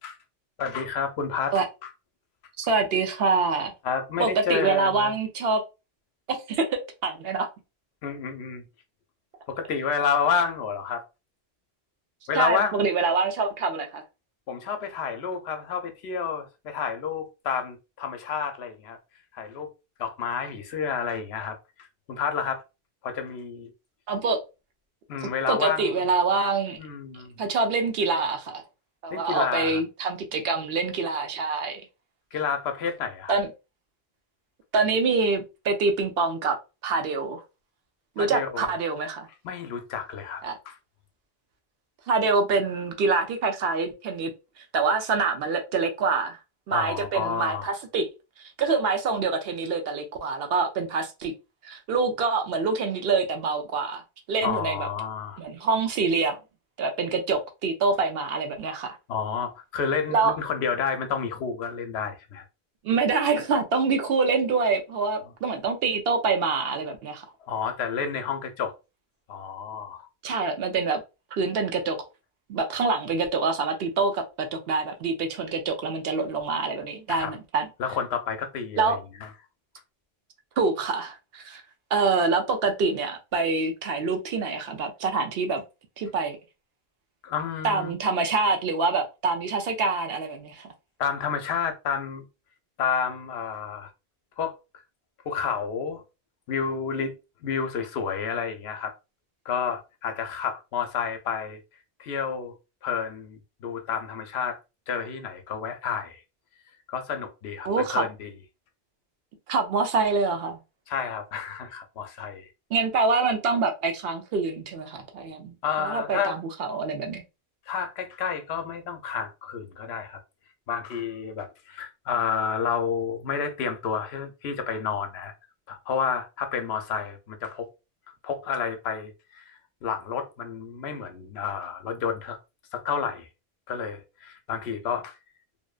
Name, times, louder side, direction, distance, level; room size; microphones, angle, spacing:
voice 1, 0.6-1.9 3.8-5.1 8.0-8.6 9.5-11.0 12.3-12.9 14.5-19.0 19.3-19.7 20.0-22.6 23.0-23.7 25.1-26.0 26.8-27.4 29.1-29.8 32.3-33.3 38.2-38.7 39.4-40.8 46.7-47.7 54.4-55.4 59.1-62.4 67.5-68.7 69.3-70.1 77.1-77.3 77.8-79.3 87.2-87.9 91.0-92.2 92.8-93.9 94.4-94.5 95.3-96.0 96.5-97.1 97.4-98.9 99.5-101.6 102.0-102.5 102.8-104.6 104.9-106.2 106.9-108.3 110.9-112.5 115.6-116.4 117.7-120.2 120.7-125.3 125.7-127.7 128.2-132.4 132.7-133.3 133.7-135.2, left 6 dB, 85° left, 0.8 m, -30 dB
voice 2, 2.6-3.7 4.2-5.6 6.3-7.5 12.3-14.0 24.1-24.4 25.2-26.8 27.4-28.6 29.0-31.8 33.3-33.5 34.7-36.6 36.8-37.4 38.2-39.3 40.4-40.5 42.1-44.3 44.7-46.4 46.7-48.1 48.6-51.3 51.6-54.0 54.3-54.9 55.4-56.4 56.8-59.0 60.1-60.3 62.8-67.2 70.2-71.0 71.3-72.0 72.5-77.7 78.8-79.0 80.6-81.6 81.9-85.6 86.0-86.4 87.6-90.7 107.6-108.1 109.5-110.6 112.7-117.2, right 4 dB, 75° right, 0.8 m, -25 dB
2.7 x 2.1 x 2.3 m
omnidirectional pair, 1.1 m